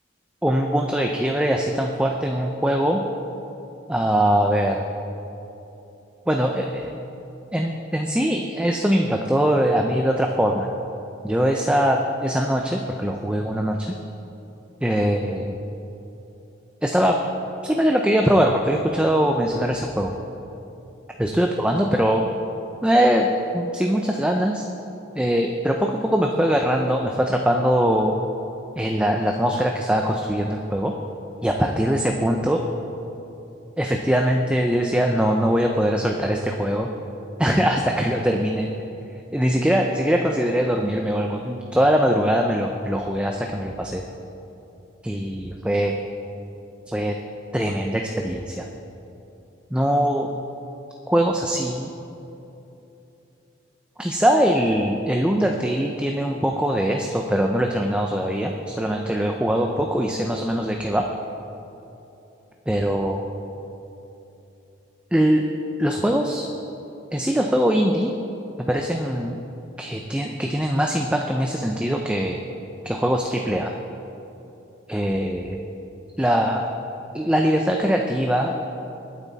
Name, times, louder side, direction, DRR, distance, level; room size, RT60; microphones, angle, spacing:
voice 1, 0.4-3.0 3.9-4.9 6.3-6.9 7.5-10.7 11.2-14.0 14.8-15.5 16.8-17.2 17.6-20.1 21.2-22.2 22.8-23.3 23.5-24.6 25.1-28.1 28.8-30.9 31.4-32.6 33.8-36.9 37.4-38.7 39.3-44.0 45.0-46.0 46.9-47.1 47.5-48.7 49.7-50.3 51.1-51.9 54.0-61.0 62.7-63.2 65.1-65.5 65.8-66.5 67.1-68.1 68.6-69.4 69.8-72.4 72.8-73.7 74.9-75.6 76.2-76.7 77.1-78.5, equal, 5° right, 2 dB, 0.5 m, -22 dB
21.5 x 9.3 x 4.1 m, 3.0 s
head